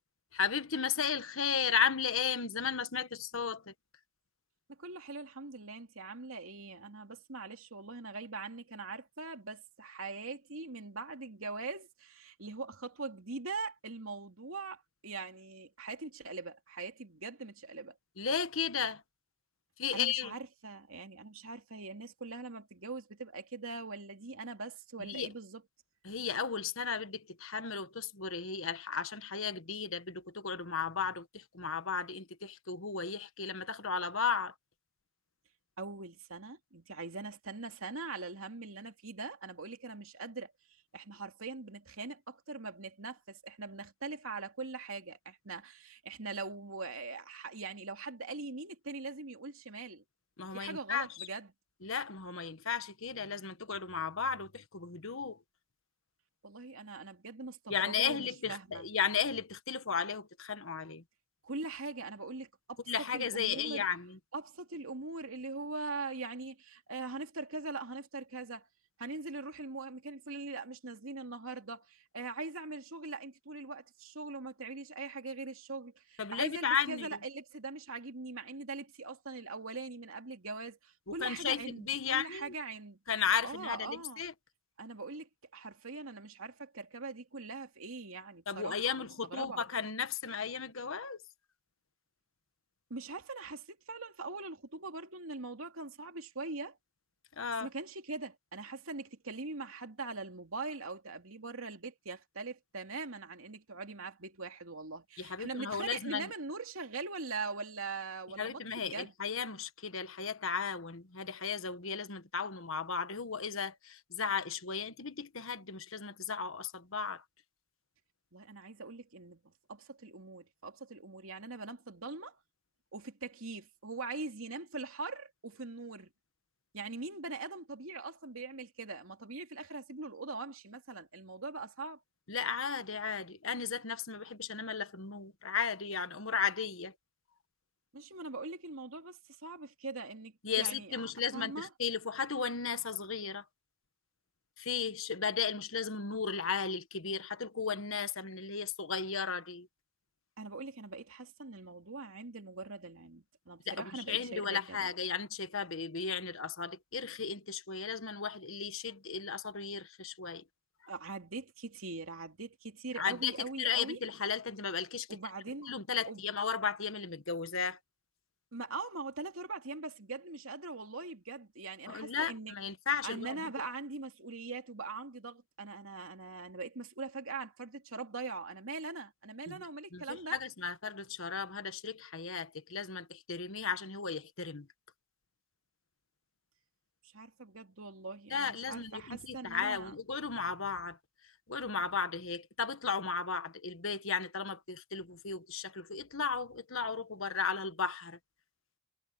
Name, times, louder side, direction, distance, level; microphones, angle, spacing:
voice 1, 0.3-3.7 18.2-19.0 19.8-20.3 25.0-25.3 26.0-34.5 50.4-51.1 51.8-55.4 57.7-61.0 62.9-64.2 76.2-77.2 81.1-82.5 83.1-84.3 88.5-91.2 97.4-97.7 105.2-106.3 108.4-117.2 132.3-136.9 140.4-143.4 144.6-149.7 153.7-160.4 163.0-165.1 165.6-167.8 171.9-173.5 179.5-179.6 179.9-184.7 188.3-191.0 191.5-198.2, left 6 dB, 75° left, 1.3 m, -35 dB
voice 2, 4.7-18.0 19.9-25.6 35.8-50.0 50.5-51.5 56.4-58.9 61.4-62.8 63.1-63.8 64.3-68.7 69.0-83.0 83.4-84.2 84.8-89.6 92.9-96.8 97.6-109.1 118.3-122.4 122.9-126.1 126.7-132.0 137.9-141.7 150.4-154.9 160.9-164.0 165.1-165.7 166.1-166.2 168.5-172.5 173.0-180.4 187.0-189.9, right 3 dB, 85° right, 2.6 m, -42 dB
head